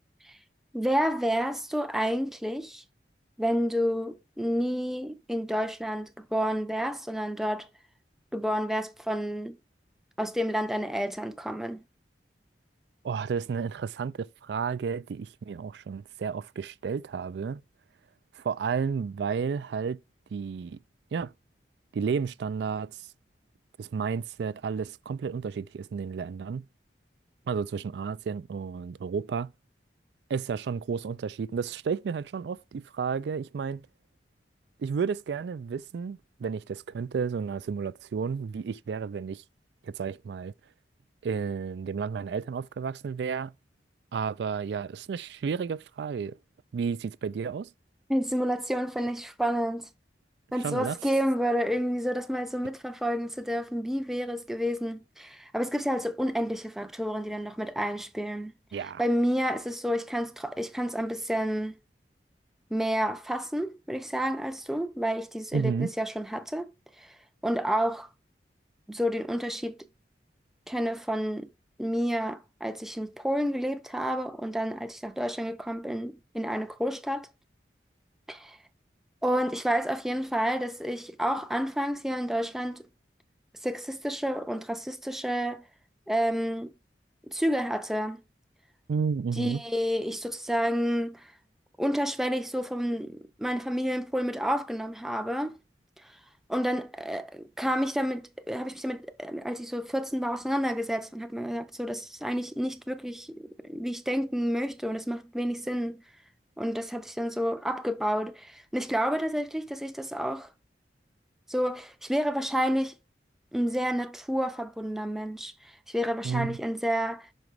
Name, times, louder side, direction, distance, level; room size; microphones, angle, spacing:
voice 1, 0.7-2.8 3.4-7.7 8.3-9.6 10.2-11.8 48.1-49.9 50.5-58.5 59.0-61.7 62.7-66.7 67.0-67.1 67.4-68.1 68.9-69.8 70.7-71.5 71.8-77.3 78.3-78.6 79.2-82.9 83.6-85.6 86.1-86.7 87.3-88.2 89.4-91.3 91.8-95.6 96.5-106.0 106.6-110.5 111.5-113.0 113.5-117.3, equal, ahead, 0.5 m, -30 dB
voice 2, 13.0-17.6 18.3-20.0 20.3-20.8 21.1-21.3 21.9-23.1 23.8-26.7 27.5-29.5 30.3-33.9 34.8-39.4 39.8-40.5 41.2-43.5 44.1-46.4 46.7-47.7 50.6-51.0 58.7-59.0 65.5-65.9 88.9-89.6 116.2-116.6, right 6 dB, 75° right, 0.3 m, -32 dB
5.9 x 5.3 x 4.7 m
head